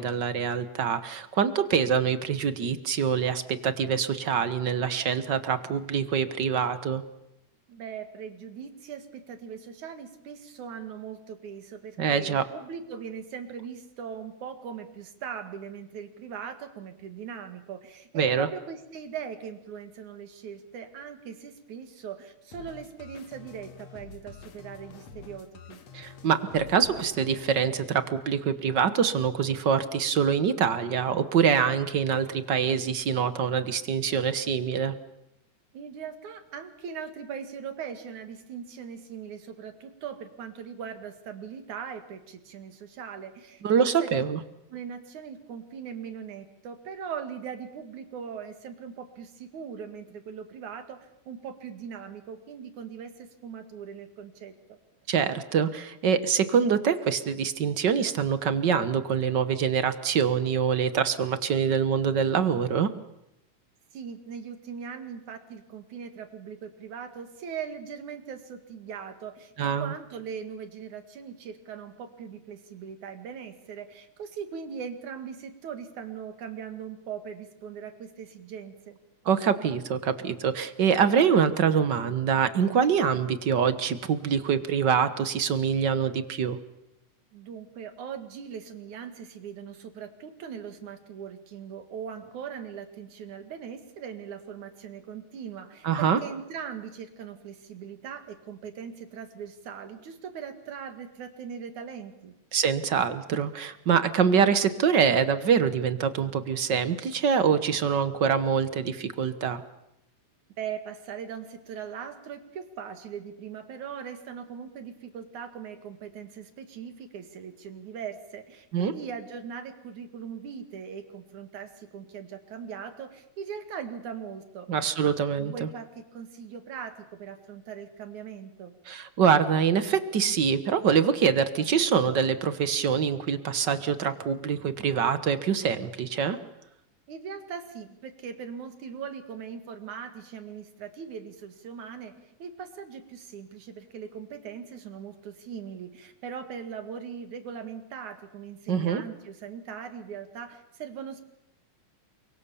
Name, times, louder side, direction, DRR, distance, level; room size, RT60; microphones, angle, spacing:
voice 1, 0.0-7.0 12.0-12.4 18.1-18.5 25.9-34.9 43.6-44.4 55.1-62.9 69.6-69.9 79.2-86.6 95.8-96.2 102.5-109.6 118.7-118.9 124.7-125.7 128.9-136.4 148.7-149.0, right 7 dB, 50° right, 12 dB, 1.5 m, -25 dB
voice 2, 7.7-25.8 35.7-44.3 44.7-54.8 63.9-79.0 87.3-102.4 110.6-128.7 137.1-151.2, right 7 dB, 85° right, 8 dB, 3.6 m, -40 dB
sound 1, 22.5-27.6, left 6 dB, 65° left, 2.9 m, -47 dB
29.5 x 24.0 x 7.1 m, 0.85 s
omnidirectional pair, 3.3 m